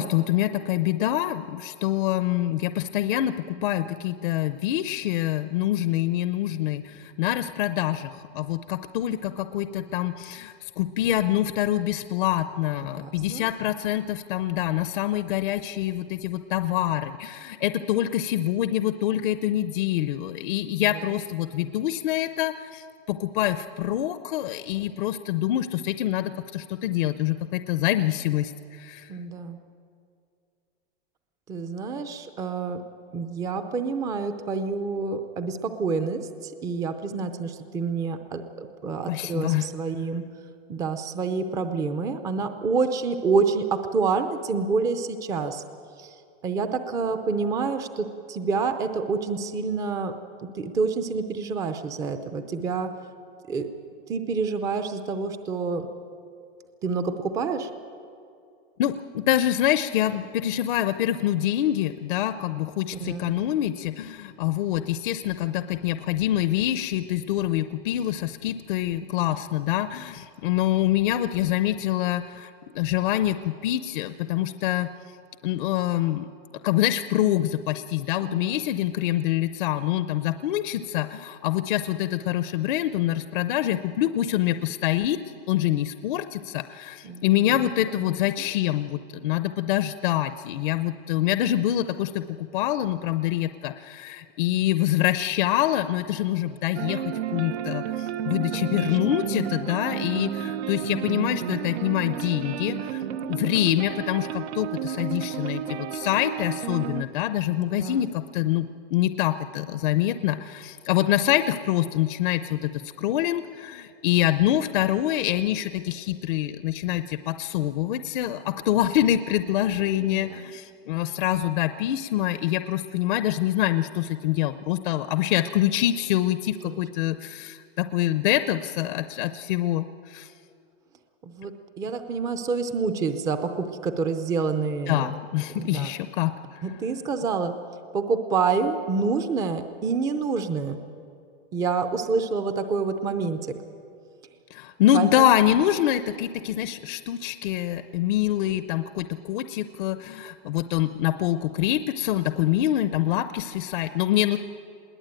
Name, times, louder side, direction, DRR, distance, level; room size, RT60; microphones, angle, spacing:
voice 1, 0.0-29.1 39.1-39.6 58.8-74.9 75.4-76.3 76.6-85.2 85.5-103.0 103.3-108.7 108.9-130.3 134.9-136.6 144.5-154.4, left 13 dB, 50° left, 11 dB, 0.7 m, -25 dB
voice 2, 13.0-13.5 20.8-21.2 29.1-29.6 31.5-32.8 33.1-40.2 40.7-45.6 46.0-50.1 50.5-52.9 53.5-53.7 54.1-55.9 56.8-57.7 62.9-63.3 78.2-78.7 87.0-88.1 98.5-99.2 107.6-108.1 120.1-120.5 126.6-126.8 131.2-135.1 135.5-135.9 136.6-137.5 137.9-140.8 141.5-143.5 144.9-145.2, right 4 dB, 10° right, 8 dB, 0.5 m, -28 dB
sound 1, 96.7-107.0, right 9 dB, 85° right, 1.2 m, -31 dB
21.0 x 18.0 x 9.0 m, 2.4 s
supercardioid pair, 170°, 32 cm